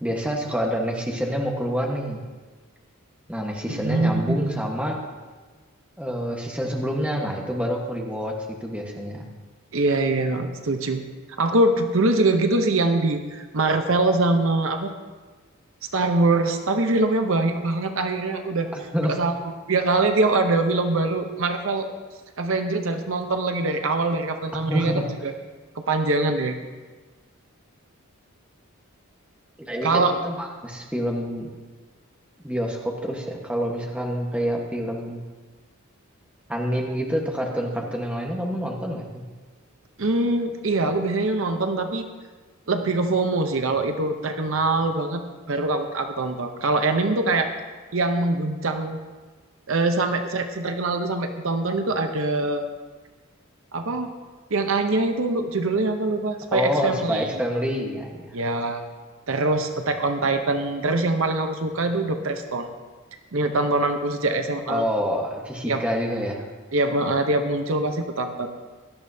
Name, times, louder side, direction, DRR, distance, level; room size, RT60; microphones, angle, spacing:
voice 1, 0.0-2.2 3.3-5.0 6.0-8.3 8.6-9.3 18.9-19.1 24.7-25.1 29.7-31.5 32.4-35.2 36.5-39.2 56.5-58.2 64.7-66.4, equal, 5° right, 0 dB, 1.2 m, -27 dB
voice 2, 3.7-4.4 9.7-11.0 11.4-14.9 15.9-18.7 19.1-19.3 19.7-21.9 22.4-25.3 25.9-26.6 29.8-30.1 40.0-42.0 42.7-45.2 45.5-47.5 47.9-49.0 49.7-52.6 53.7-54.1 54.5-57.3 58.3-58.8 59.3-62.7 63.3-64.8 65.7-65.8 66.7-68.5, right 2 dB, 60° right, 6 dB, 0.8 m, -23 dB
17.0 x 12.0 x 2.8 m, 1.4 s
head